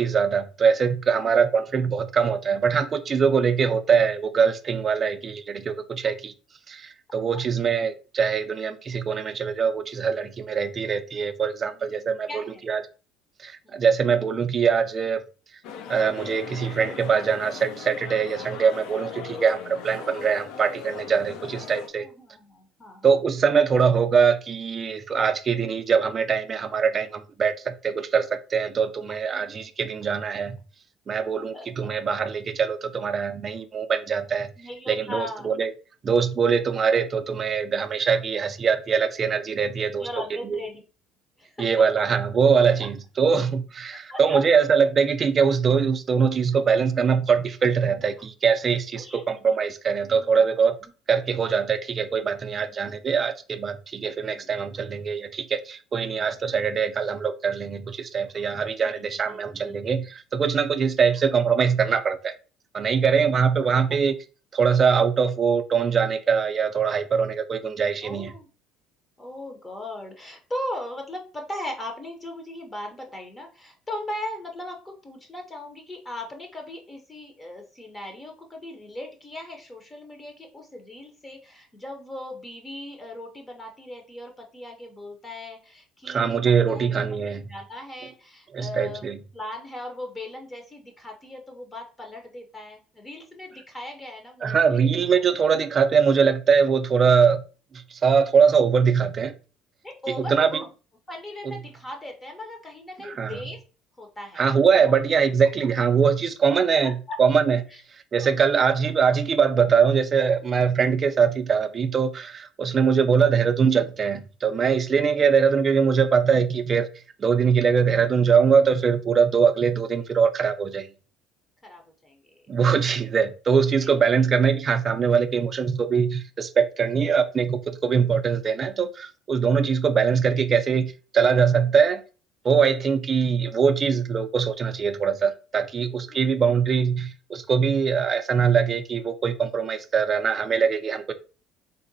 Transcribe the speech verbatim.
ज़्यादा, तो ऐसे क हमारा कॉन्फ्लिक्ट बहुत कम होता है। बट हाँ, कुछ चीज़ों को लेके होता है, वो गर्ल्स थिंग वाला है कि लड़कियों का कुछ है कि, तो वो चीज़ में चाहे दुनिया में किसी कोने में चले जाओ, वो चीज़ हर लड़की में रहती ही रहती है। फॉर एग्ज़ाम्पल जैसे मैं क्या बोलूँ है? कि आज जैसे मैं बोलूँ कि आज अ, मुझे किसी फ्रेंड के पास जाना सैट सैटरडे या संडे मैं बोलूँ कि ठीक है हमारा प्लान बन रहा है, हम पार्टी करने जा रहे हैं, कुछ इस टाइप से। हाँ, हाँ, हाँ। तो उस समय थोड़ा होगा कि आज के दिन ही जब हमें टाइम है, हमारा टाइम हम बैठ सकते हैं, कुछ कर सकते हैं, तो तुम्हें आज ही के दिन जाना है। मैं बोलूँ कि तुम्हें बाहर लेके चलो तो तुम्हारा नहीं मुँह बन जाता है। नहीं वो लेकिन दोस्त हाँ। बोले दोस्त बोले तुम्हारे तो तुम्हें हमेशा की हँसी आती है, अलग सी एनर्जी रहती है You're दोस्तों के always लिए। ready. ये वाला हाँ, वो वाला चीज़। तो तो मुझे ऐसा लगता है कि ठीक है, उस दो उस दोनों चीज़ को बैलेंस करना बहुत डिफ़िकल्ट रहता है कि कैसे इस चीज़ को कॉम्प्रोमाइज़ करें, तो थोड़ा भी बहुत करके हो जाता है, ठीक है, कोई बात नहीं आज जाने दे, आज के बाद ठीक है, फिर नेक्स्ट टाइम हम चल लेंगे या ठीक है, कोई नहीं आज तो सैटरडे है, कल हम लोग कर लेंगे, कुछ इस टाइप से या अभी जाने दे, शाम में हम चल लेंगे। तो कुछ ना कुछ इस टाइप से कॉम्प्रोमाइज़ करना पड़ता है और नहीं करेंगे वहाँ पे वहाँ पे थोड़ा-सा आउट ऑफ वो टोन जाने का या थोड़ा हाइपर होने का कोई गुंजाइश ही नहीं है। ओह! ओह गॉड! तो मतलब पता है आपने जो मुझे ये बात बताई ना, तो मैं मतलब आपको पूछना चाहूँगी कि आपने कभी इसी अ, सिनेरियो को कभी रिलेट किया है सोशल मीडिया के उस रील से, जब वो बीवी अ, रोटी बनाती रहती है और पति आके बोलता है हाँ, कि मुझे हमको रोटी खानी है, कहीं जाना है, इस टाइप अ, से। प्लान है और वो बेलन जैसे ही दिखाती है तो वो बात पलट देता है। रील्स में दिखाया गया है ना हाँ, मोस्टली। रील में जो थोड़ा दिखाते हैं मुझे लगता है वो थोड़ा सा थोड़ा-सा ओवर दिखाते हैं, नहीं कि ओवर उतना भी तो फनी वे में उत दिखा देते हैं मगर कहीं न कहीं हाँ। बेस होता है। हाँ, हुआ है बट या एग्ज़ैक्टली हाँ, वो चीज़ कॉमन है कॉमन है। जैसे कल आज ही आज ही की बात बता रहा हूँ, जैसे मैं फ्रेंड के साथ ही था अभी तो उसने मुझे बोला देहरादून चलते हैं, तो मैं इसलिए नहीं गया देहरादून क्योंकि मुझे पता है कि फिर दो दिन के लिए अगर देहरादून जाऊँगा तो फिर पूरा दो अगले दो दिन फिर और खराब हो जाएँगे। खराब हो जाएँगे। वो चीज़ है, तो उस चीज़ को बैलेंस करना है कि हाँ, सामने वाले के इमोशंस को भी रिस्पेक्ट करनी है, अपने को खुद को भी इम्पोर्टेंस देना है, तो उस दोनों चीज़ को बैलेंस करके कैसे चला जा सकता है, वो आई थिंक कि वो चीज़ लोगों को सोचना चाहिए थोड़ा-सा, ताकि उसकी भी बाउंड्री उसको भी अ, ऐसा ना लगे कि वो कोई कॉम्प्रोमाइज़ कर रहा है, ना हमें लगे कि हम कुछ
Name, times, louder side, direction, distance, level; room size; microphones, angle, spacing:
voice 1, 0.0-6.3 6.7-12.8 13.4-15.2 15.9-22.1 23.0-30.6 31.1-34.5 34.9-35.7 36.0-40.1 40.4-40.6 41.6-50.8 51.1-62.3 62.7-64.2 64.5-68.3 86.1-87.5 88.5-89.2 94.4-97.4 97.7-99.3 100.3-100.5 101.4-101.5 103.0-103.4 104.4-107.6 108.1-116.9 117.2-120.9 122.5-132.0 132.4-141.1, right 6 dB, 35° right, 0.3 m, -22 dB
voice 2, 11.8-12.8 13.6-13.8 22.0-23.1 31.1-31.2 31.5-31.9 34.6-35.5 39.9-40.8 41.4-41.7 43.9-44.4 49.0-49.2 50.1-50.4 52.6-52.9 54.2-54.5 56.0-56.4 58.8-59.8 68.0-68.5 69.2-86.4 86.6-94.9 99.8-100.7 101.1-103.6 104.0-104.4 106.8-107.2 107.7-107.8 108.2-108.6 112.6-112.8 121.6-122.4 123.8-124.2 135.8-136.6, left 1 dB, 20° left, 0.6 m, -38 dB
sound 1, 15.6-21.9, left 6 dB, 75° left, 0.4 m, -39 dB
3.6 x 2.0 x 2.5 m
cardioid pair, 115°, 0 cm